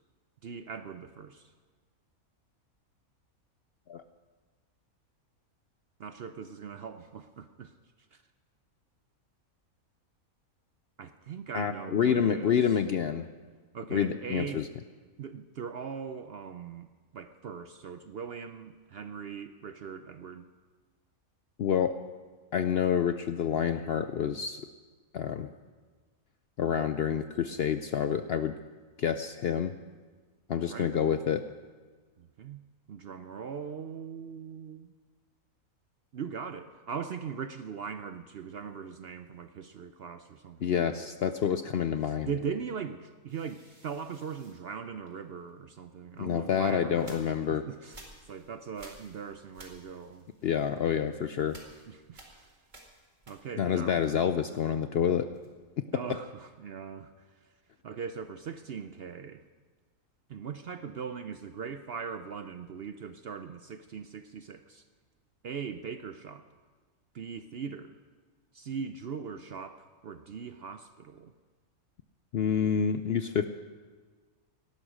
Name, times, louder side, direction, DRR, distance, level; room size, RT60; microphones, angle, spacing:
voice 1, 0.4-1.5 6.0-7.7 8.1-8.2 11.0-12.6 13.7-14.6 15.2-16.9 17.1-20.4 30.5-30.9 32.2-32.6 32.9-34.9 36.1-41.0 42.0-47.1 47.5-48.0 48.3-50.3 51.9-52.6 53.3-54.0 55.9-57.1 57.4-57.5 57.8-59.4 60.3-64.8 65.4-66.5 67.1-68.0 68.5-71.3, right 6 dB, 60° right, 10 dB, 0.7 m, -40 dB
voice 2, 11.5-13.2 13.9-14.7 21.6-22.0 22.5-24.6 25.1-25.5 26.6-28.6 29.0-29.7 30.5-31.4 40.6-42.3 46.2-47.6 50.4-51.6 53.6-55.3 56.1-56.2 72.3-73.4, left 8 dB, 65° left, 10 dB, 0.6 m, -28 dB
sound 1, 43.3-45.5 46.2-53.8 54.1-55.7, right 1 dB, 30° right, 2.4 m, -55 dB
17.5 x 12.0 x 6.2 m, 1.4 s
omnidirectional pair, 1.5 m